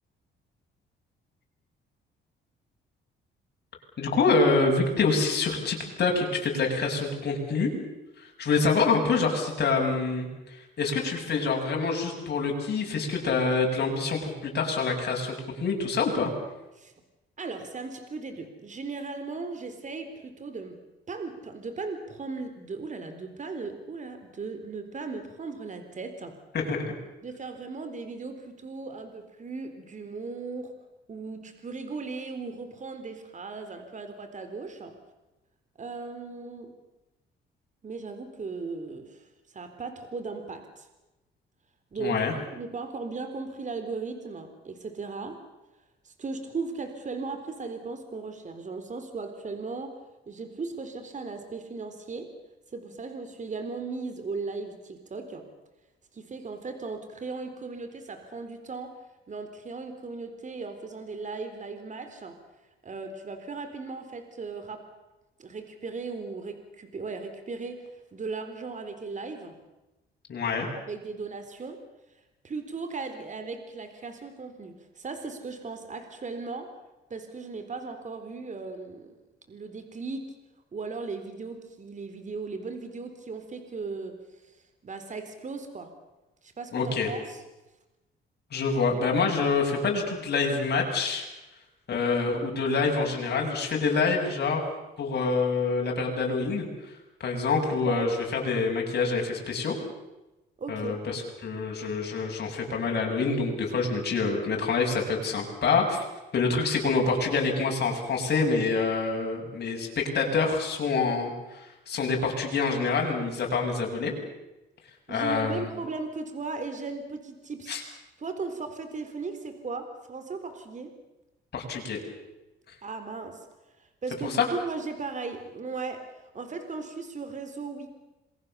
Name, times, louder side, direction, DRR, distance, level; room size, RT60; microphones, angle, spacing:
voice 1, 4.0-7.7 8.2-10.3 10.8-16.3 26.5-26.9 42.0-42.3 70.3-70.7 86.7-87.1 88.5-91.3 91.9-94.7 95.0-96.7 97.2-99.7 100.7-106.0 106.3-114.1 115.1-115.7 117.7-117.8 121.5-122.0 124.2-124.5, left 4 dB, 55° left, 1 dB, 7.6 m, -26 dB
voice 2, 17.4-20.8 21.1-26.3 27.2-30.7 31.1-34.9 35.8-36.7 37.8-39.2 39.5-40.9 41.9-42.2 42.5-45.4 46.0-50.0 50.3-52.3 52.7-55.5 56.1-59.0 59.3-62.4 62.8-64.8 65.4-69.6 70.9-71.8 72.4-76.7 77.1-79.2 79.5-80.3 80.7-84.2 84.4-84.6 84.8-85.9 86.4-87.4 97.8-98.1 100.6-100.9 115.1-117.8 118.2-120.9 122.8-123.4 123.8-126.0 126.3-127.9, right 4 dB, 40° right, 8 dB, 3.9 m, -37 dB
27.5 x 23.0 x 7.0 m, 1.0 s
cardioid pair, 90°, 20 cm